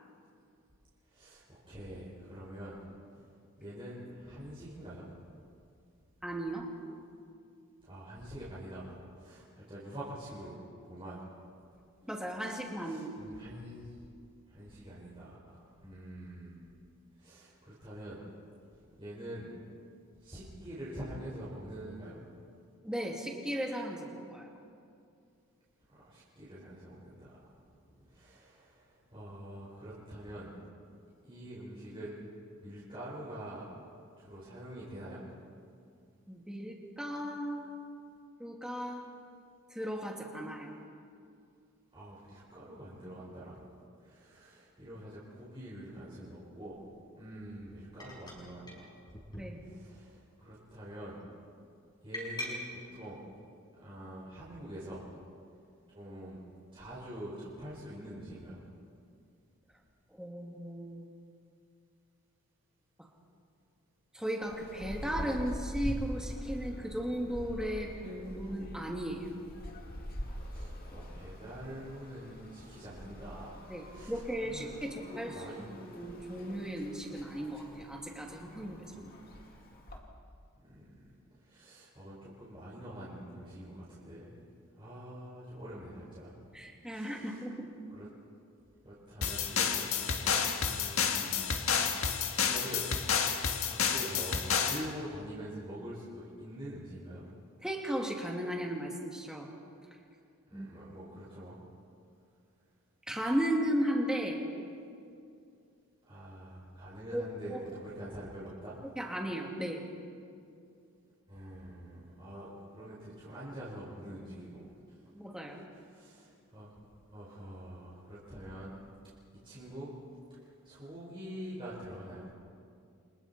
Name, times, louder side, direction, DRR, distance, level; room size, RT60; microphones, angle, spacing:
voice 1, 1.1-2.8 3.6-5.1 7.9-11.2 12.8-13.9 14.5-16.6 17.2-18.3 18.9-19.5 20.2-22.2 25.9-27.5 28.1-28.8 29.1-30.5 31.2-32.2 32.6-33.6 34.2-35.3 41.9-43.6 44.0-46.8 47.2-49.0 49.7-51.2 52.0-52.6 52.9-53.2 53.8-55.0 55.9-56.4 56.7-58.6 70.5-73.5 73.9-74.1 74.5-75.9 80.6-81.0 81.5-84.3 84.8-86.3 86.9-87.4 87.9-88.1 88.8-91.4 91.8-92.9 93.6-97.3 100.5-101.6 106.1-108.8 111.3-114.8 115.7-116.7 117.1-118.9 119.4-119.9 120.6-122.3, equal, 25° right, -8 dB, 5.3 m, -45 dB
voice 2, 6.2-6.7 12.1-13.1 22.8-24.5 36.3-37.7 38.4-39.0 39.7-40.7 49.4-49.6 60.1-61.2 64.1-69.3 73.7-79.1 86.5-87.7 97.6-99.5 100.5-100.7 103.1-104.4 107.1-107.2 107.5-107.6 109.0-109.8 115.1-115.6, equal, 5° right, -1 dB, 2.6 m, -36 dB
sound 1, 45.0-45.1 46.7-46.9 48.0-48.4 48.7-48.8 49.1-50.0 50.3-50.7 52.1-52.5, left 1 dB, 20° left, 5.4 m, -43 dB
sound 2, 64.4-80.0, equal, 40° left, 2.6 m, -44 dB
sound 3, 89.2-94.8, left 6 dB, 70° left, 1.7 m, -30 dB
29.5 x 26.5 x 4.5 m, 2.4 s
head